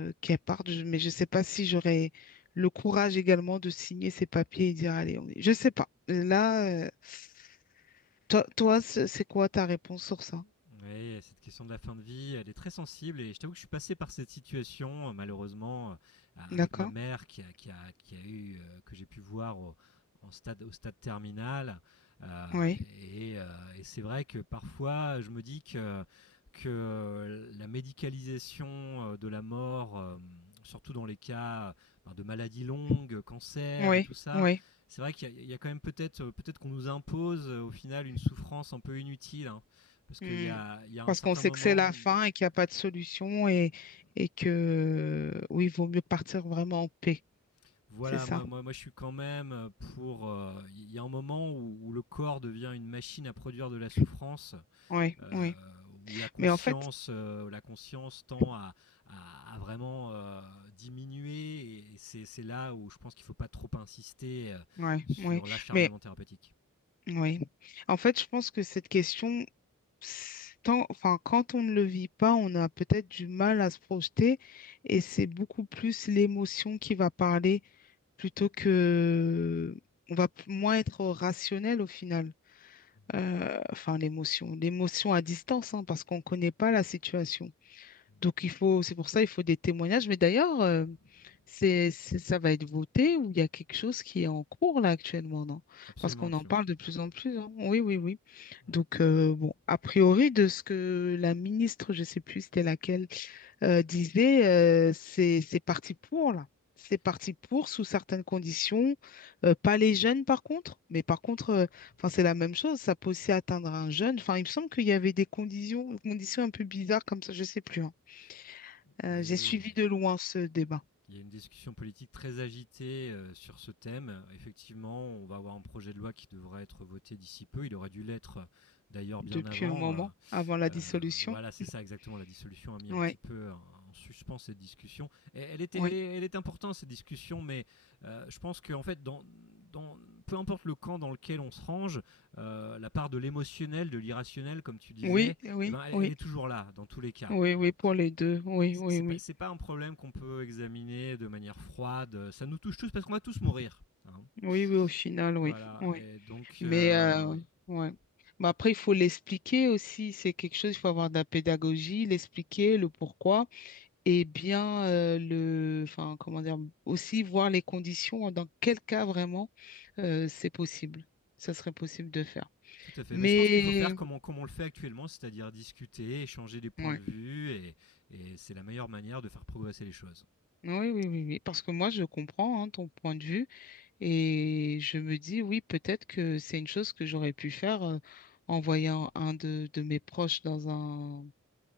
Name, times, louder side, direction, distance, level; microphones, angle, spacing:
voice 1, 0.0-7.5 8.3-10.4 16.5-16.9 22.5-22.8 33.8-34.1 34.3-34.6 40.2-40.5 41.1-47.2 48.1-48.4 54.0-54.1 54.9-55.5 56.1-56.7 58.4-58.5 64.8-65.9 67.1-69.5 70.0-77.6 78.2-79.8 80.1-82.3 82.6-82.8 83.1-106.5 106.8-120.8 129.3-131.4 132.9-133.1 135.8-135.9 145.0-146.1 147.3-149.2 154.4-155.5 155.8-156.0 156.6-158.0 158.4-171.0 171.4-174.0 176.8-177.0 180.6-191.3, left 6 dB, 40° left, 0.3 m, -30 dB
voice 2, 10.7-20.0 20.2-34.5 34.9-42.2 47.9-66.4 88.1-88.2 91.0-91.1 96.0-96.6 98.6-98.7 118.9-119.8 121.1-147.7 148.7-153.8 154.0-154.9 155.4-157.4 172.8-180.2, left 3 dB, 80° left, 1.3 m, -40 dB
head